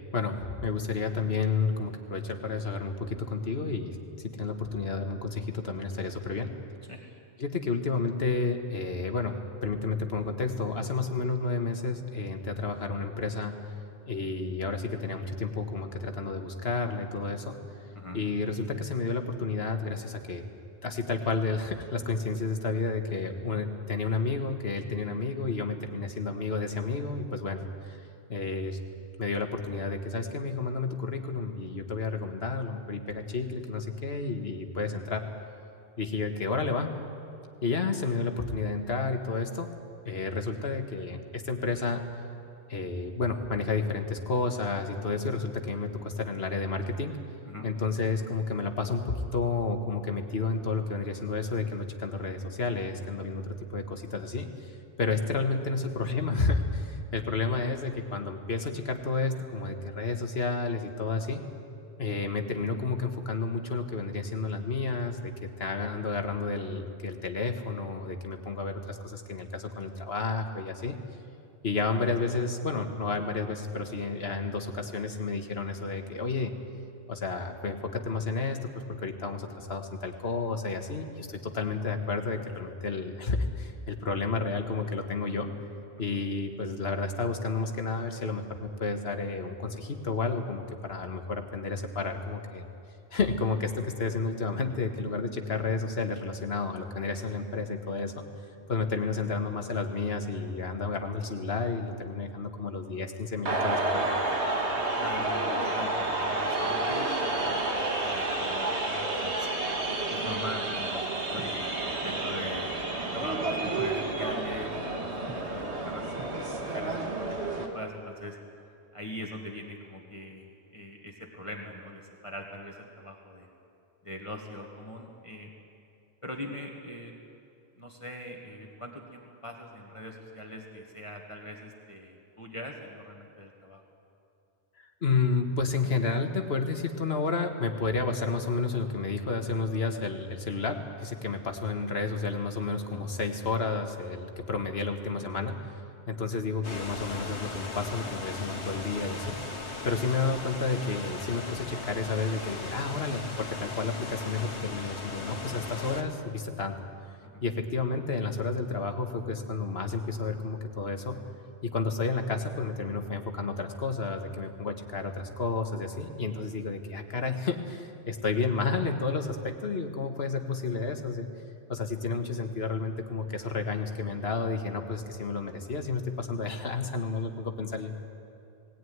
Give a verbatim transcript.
Bueno, me gustaría también como que aprovechar para desahogarme un poquito contigo y si tienes la oportunidad de darme un consejito también estaría súper bien. Sí. Fíjate que últimamente, eh, bueno, permíteme te pongo en contexto. Hace más o menos nueve meses eh, entré a trabajar a una empresa y ahora sí que tenía mucho tiempo como que tratando de buscarla y todo eso. Ujú. Y resulta que se me dio la oportunidad gracias a que, así tal cual de las coincidencias de esta vida, de que un- tenía un amigo, que él tenía un amigo y yo me terminé siendo amigo de ese amigo y pues bueno, eh, me dio la oportunidad de que, ¿sabes qué? Me dijo, mándame tu currículum y yo te voy a recomendar, a lo mejor y pega chicle, que no sé qué, y, y puedes entrar. Y dije yo de que, órale, va. Y ya se me dio la oportunidad de entrar y todo esto. Eh, resulta de que esta empresa, eh, bueno, maneja diferentes cosas y todo eso, y resulta que a mí me tocó estar en el área de marketing. Ujú. Entonces, como que me la paso un poquito como que metido en todo lo que vendría siendo eso, de que ando checando redes sociales, que ando viendo otro tipo de cositas así. Pero este realmente no es el problema. El problema es de que cuando empiezo a checar todo esto, como de que redes sociales y todo así, eh, me termino como que enfocando mucho en lo que vendrían siendo las mías, de que te haga- ando agarrando del, que el teléfono, de que me pongo a ver otras cosas que en el caso con el trabajo y así. Y ya van varias veces, bueno, no van varias veces, pero sí ya en dos ocasiones sí me dijeron eso de que, oye, o sea, pues, enfócate más en esto, pues porque ahorita vamos atrasados en tal cosa y así. Y estoy totalmente de acuerdo de que realmente el, el problema real como que lo tengo yo. Y pues la verdad estaba buscando más que nada a ver si a lo mejor me puedes dar eh, un consejito o algo como que para a lo mejor aprender a separar como que como que esto que estoy haciendo últimamente, que en lugar de checar redes sociales relacionado a lo que vendría siendo la empresa y todo eso, pues me termino centrando más en las mías y ando agarrando el celular y lo termino dejando como a los diez quince minutos después. Y es, es normal, estoy dentro de lo más básico de que a veces ocupas, entonces ahí es donde viene como que eh, ese problema, ¿no? De separar tal vez el trabajo de, del ocio común. Eh, pero dime, eh, no sé, eh, ¿cuánto tiempo pasas en redes sociales que sea tal vez este, tuyas y no realmente del trabajo? Mm, pues en general, de poder decirte una hora, me podría basar más o menos en lo que me dijo de hace unos días el, el celular. Dice que me pasó en redes sociales más o menos como seis horas, el que promedié la última semana. Entonces digo que yo más o menos es lo que me pasa, lo que me decimos todo el día y eso. Pero sí me he dado cuenta de que sí me puse a checar esa vez de que, ah, órale, porque tal cual la aplicación me dijo que terminé diciendo, no, pues a estas horas viste tanto. Y efectivamente, en las horas del trabajo fue pues cuando más empiezo a ver como que todo eso. Y cuando estoy en la casa, pues me termino fue enfocando a otras cosas, de que me pongo a checar otras cosas y así. Y entonces digo de que, ah, caray, estoy bien mal en todos los aspectos. Digo, ¿cómo puede ser posible eso? Sí. O sea, sí tiene mucho sentido realmente como que esos regaños que me han dado. Dije, no, pues es que sí me lo merecía, sí me estoy pasando de lanza, no me lo pongo a pensar yo.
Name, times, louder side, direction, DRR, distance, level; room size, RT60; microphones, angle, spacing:
voice 1, 0.1-6.5 7.4-13.6 14.1-17.5 18.1-20.4 20.8-28.8 29.2-35.2 36.0-36.9 37.6-39.7 40.1-42.0 42.7-47.1 47.6-54.7 55.0-61.4 62.0-71.0 71.6-76.5 77.1-78.7 79.0-85.5 86.0-92.7 93.1-98.1 98.7-104.0 135.0-145.6 146.1-149.4 149.8-156.9 157.4-161.2 161.6-171.3 171.7-177.9, left 4 dB, 65° left, 5 dB, 1.8 m, -31 dB
sound 1, 103.5-117.7, right 2 dB, 80° right, 2.3 m, -30 dB
voice 2, 104.9-109.5 110.1-118.4 118.9-123.5 124.0-125.5 126.2-127.1 127.8-133.8 141.3-141.4 157.2-157.4, left 1 dB, 30° left, 0 dB, 1.8 m, -41 dB
sound 2, 111.3-116.9, right 2 dB, 20° right, 0.9 m, -44 dB
sound 3, 146.6-156.0, left 3 dB, 90° left, 2.1 m, -38 dB
19.0 x 17.5 x 9.5 m, 2.6 s
omnidirectional pair, 1.1 m